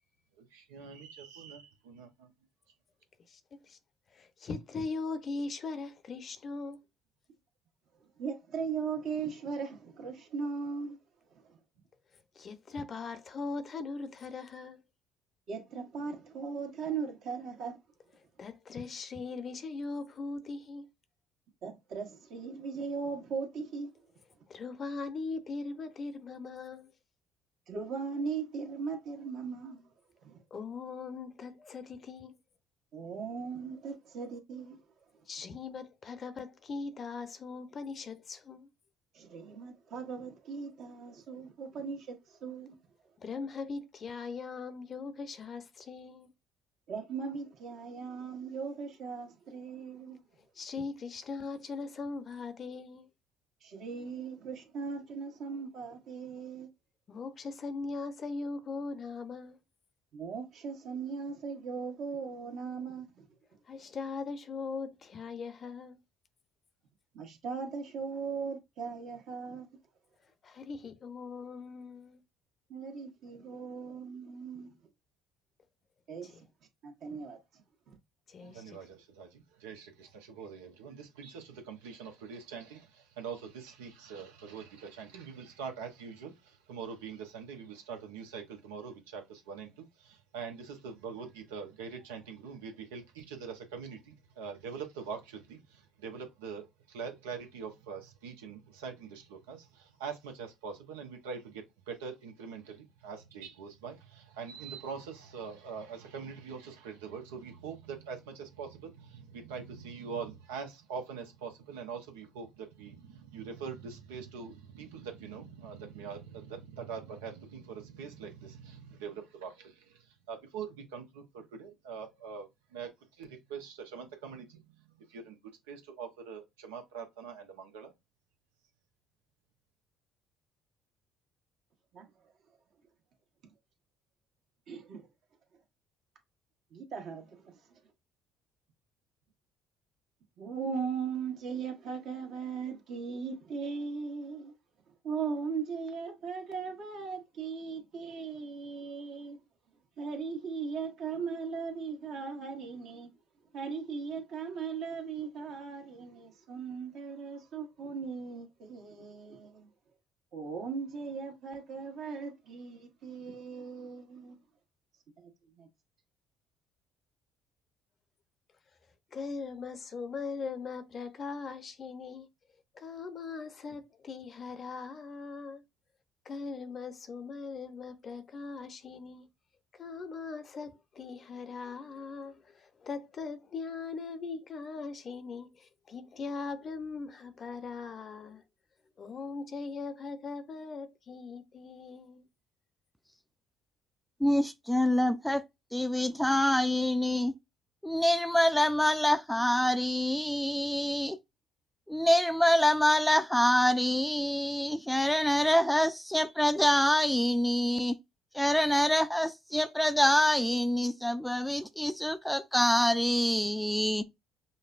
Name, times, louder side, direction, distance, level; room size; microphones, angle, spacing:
voice 1, 0.4-2.3 78.4-125.4 125.7-127.9, right 6 dB, 85° right, 0.8 m, -44 dB
voice 2, 3.3-3.8 4.1-6.8 12.4-14.8 18.4-20.9 24.5-26.9 30.5-32.3 35.3-38.7 43.2-46.3 50.6-53.1 57.1-59.6 63.7-66.0 70.4-72.2 78.3-78.6 169.1-172.3 172.7-175.6 176.3-179.2 179.8-188.4 189.0-192.2, left 4 dB, 45° left, 0.7 m, -40 dB
voice 3, 8.2-11.0 11.3-11.6 15.5-17.8 21.6-23.9 27.7-29.9 30.2-30.4 32.9-34.8 39.1-42.8 46.9-50.2 53.6-56.7 60.1-63.3 67.1-69.7 72.7-74.8 76.1-76.5 76.8-77.6 77.9-78.0 131.9-132.1 134.7-135.1 136.7-137.6 140.4-144.5 145.0-149.4 150.0-153.1 153.5-159.7 160.3-164.4 165.2-165.3 165.6-165.7, right 5 dB, 65° right, 1.2 m, -38 dB
voice 4, 194.2-195.4 195.7-197.3 197.8-201.2 201.9-208.0 208.3-214.0, left 1 dB, 5° left, 0.5 m, -26 dB
5.3 x 2.1 x 2.5 m
hypercardioid pair, 60°, 0 cm